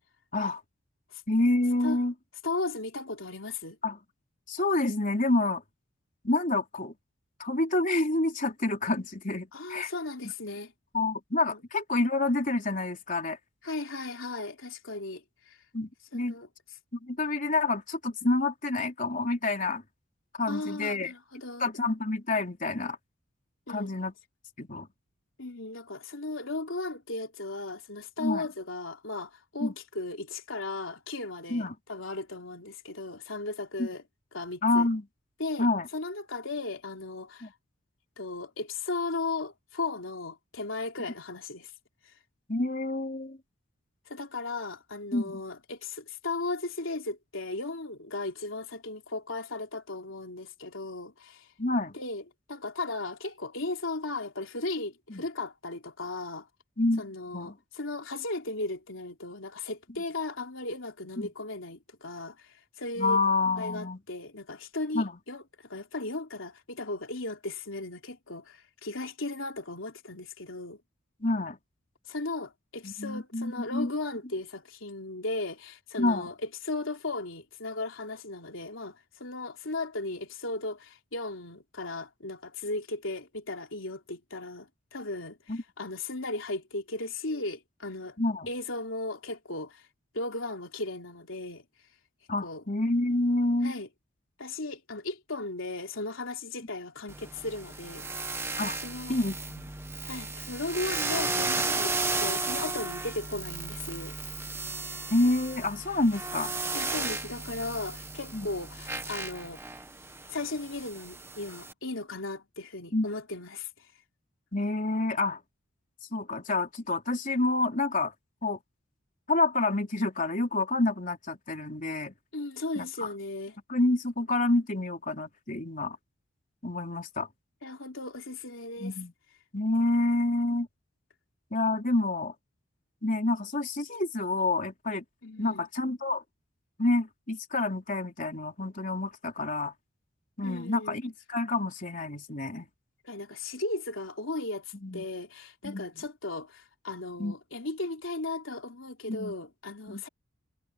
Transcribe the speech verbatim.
あ、へスタえ。スターウォーズ見たことあります？あ、そうですね。でも、なんだろう、こう、飛び飛びに見ちゃってる感じで、ああ、そうなんですね。こう、なんか結構いろいろ出てるじゃないですか、あれ。はいはいはい。確かに。うん。で、その、す飛び飛びでなんかちょっと繋がってないかも、みたいな感じああ、なで、るほど。いつかちゃんと見たいみたいなうん。感じになってるんですけど。うん、なんかそのローグワンってやつは、そのスター・ウォーはい。ズが、まあうん。大きくいちからきゅうまで多分あると思うんですけど、さんぶさくが3あつ。あ、で、はい。その中で、あの、えっと、エピソードフォーの手前くらいの話です。ええ。そう、だから、あうん。の、エピソ、スター・ウォーズシリーズってよんが一番先に公開されたと思うんですけど、はい。で、なんかただ結構映像がやっぱり古い、うん。古かったりとか、うん。その、その初めて見るってなると、なんか設定があんまりうまく飲み込めないとか、そうあいう場合があっあて、なんか人ー、にはよん、なんかやっぱりよんから見た方がいいよって勧めるの結構気が引けるなとか思ってたんですけど、い。はい。そのエピソード、そのローグワンっていう作品で、そのエピソードフォーにつながる話なので、まあ、その、その後にエピソードよんからなんか続けてみたらいいよって言ったら、多分、あの、すんなり入っていけるし、あの、映像も結構、ローグワンは綺麗なので、結あ、構、へえ。はい。私、あの、一本でその話自体は完結するので、あ、その、いいです。はい。そのローグワンの話ってその後に出てこないんですよ。ええ、あ、そうなんですか。あ、そうです。だから結うん。構、あの、最初に見るのにはいいのかなっていうふうに思ってます。ええ、あ、そうか。じゃあ、ちょっと私も、なんか、こう、パラパラ見てるからよくわかんなくなっちゃってるんで、うん、そうですよなんか、ね。逆にそこから見てみようかなって今、思いました。いや、本当おすすめです。うん。ねえ。いや、でも、ね、なんかそういうシリーズを、やっぱり、うん、なんかちゃんと、ね、一から見たいみたいのは本当に思ってたから、ううん、なんかいん。い機会かもしれないですね。ぱりなんかシリーズが多いやつうん。って、なんかちょっと、あうん。の、いや、見てみたいなとは思うけうん。ど、あの、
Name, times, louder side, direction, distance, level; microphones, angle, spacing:
voice 1, 1.3-2.1 3.8-4.0 4.5-5.6 6.2-6.9 7.4-9.9 10.9-13.4 15.7-16.4 17.0-19.8 20.4-21.1 21.6-23.0 23.7-24.1 24.6-24.9 28.2-28.5 29.6-29.7 31.5-31.7 33.8-33.9 34.6-35.0 35.6-35.9 37.4-37.5 42.5-43.4 45.1-45.4 51.6-52.0 55.1-55.2 56.8-57.1 57.3-57.6 61.2-61.3 63.0-64.0 64.9-65.2 71.2-71.6 72.8-73.9 76.0-76.3 85.5-85.6 88.2-88.5 92.3-93.7 98.6-98.8 99.1-99.7 105.1-106.5 108.3-108.5 112.9-113.1 114.5-115.4 116.1-118.1 118.4-118.6 119.3-122.1 122.8-123.1 123.7-126.0 126.6-127.3 128.8-129.1 129.5-130.7 131.5-132.3 133.0-135.0 135.4-136.2 136.8-139.7 140.4-142.7 144.8-145.0 145.6-145.9 147.2-147.3 149.1-149.3 149.9-150.0, left 2 dB, 40° left, 3.7 m, -28 dB
voice 2, 2.4-3.8 9.5-10.7 11.5-11.6 13.6-15.6 16.1-16.5 20.5-21.9 23.7-23.9 25.4-34.0 34.3-34.9 35.4-35.7 35.9-37.5 38.2-41.7 44.0-51.5 51.9-52.2 52.5-56.5 57.0-63.2 63.6-70.8 72.1-76.3 76.6-88.2 88.5-89.9 90.1-91.6 92.4-92.6 93.6-93.9 94.4-98.1 98.8-99.2 100.0-104.1 106.7-109.6 110.3-113.9 122.3-123.6 127.6-128.9 135.2-135.7 140.4-141.0 143.0-150.1, left 2 dB, 75° left, 3.3 m, -36 dB
sound 1, 97.1-111.7, right 3 dB, 10° right, 1.4 m, -34 dB
head